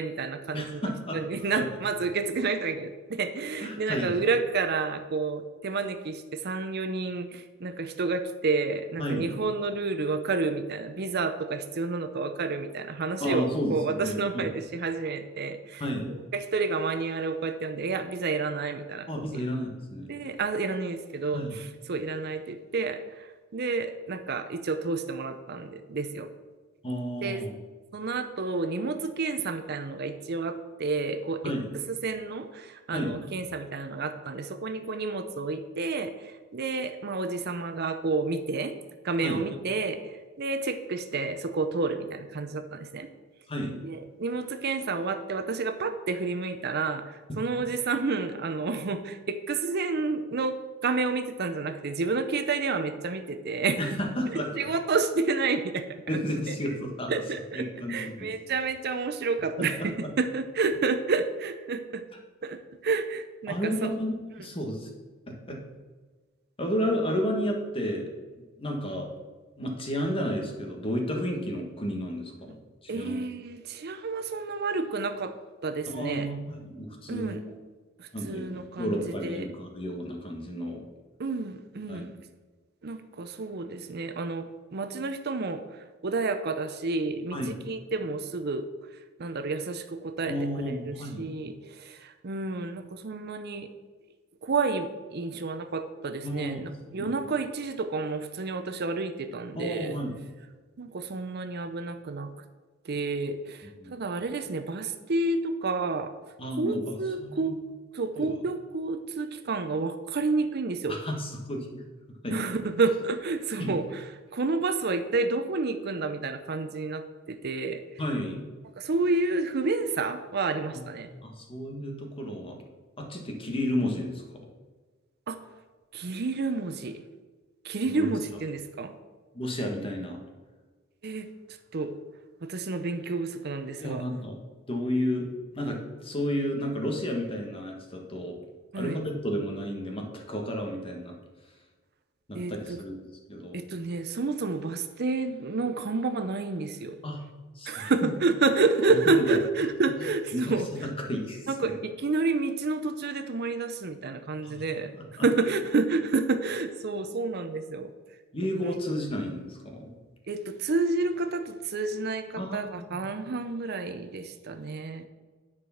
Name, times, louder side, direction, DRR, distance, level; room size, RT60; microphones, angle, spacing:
voice 1, 0.0-19.1 19.3-19.4 20.1-26.3 27.2-27.4 27.9-31.5 31.9-38.7 39.0-43.1 43.7-50.6 50.8-53.8 54.3-56.2 56.5-56.6 57.1-62.0 62.4-63.9 72.9-75.3 75.6-76.3 77.1-77.4 78.0-79.5 81.2-82.1 82.8-88.7 89.2-93.7 94.4-99.9 100.8-102.3 102.8-106.1 106.6-107.6 107.9-111.0 112.3-117.8 118.8-121.1 125.3-125.4 125.9-127.0 127.6-128.9 131.0-131.3 131.7-131.9 132.4-134.0 138.7-139.0 142.3-142.8 143.5-147.0 147.7-150.9 151.5-157.9 158.6-158.7 160.3-165.1, right 3 dB, 50° right, 9 dB, 0.6 m, -30 dB
voice 2, 0.5-1.2 1.5-1.6 3.6-4.1 9.0-9.3 13.2-14.5 15.8-16.1 19.1-20.1 21.3-21.5 26.8-27.5 31.4-31.7 32.9-33.2 39.2-39.4 43.5-43.7 53.8-54.5 56.1-57.1 57.5-58.3 59.6-59.7 60.0-60.1 63.5-64.9 65.3-65.6 66.6-68.1 68.6-69.1 69.6-72.6 72.9-73.2 75.9-77.4 78.1-80.8 81.9-82.0 87.3-87.6 90.3-91.3 96.2-96.6 97.0-97.1 99.6-100.2 103.6-103.9 106.4-106.9 107.2-107.5 108.2-108.3 110.9-111.8 112.2-112.4 113.6-113.7 118.0-118.4 120.7-120.8 121.2-122.6 123.0-124.2 127.8-128.1 129.3-130.2 133.8-134.4 134.7-135.3 135.5-138.4 138.8-141.1 142.3-143.6 147.0-147.2 147.5-148.1 148.9-149.2 150.3-150.4 151.1-151.7 154.4-154.6 155.2-155.3 158.3-159.9 162.4-163.0, equal, 25° left, 2 dB, 1.5 m, -32 dB
9.6 x 4.9 x 5.7 m, 1.3 s
head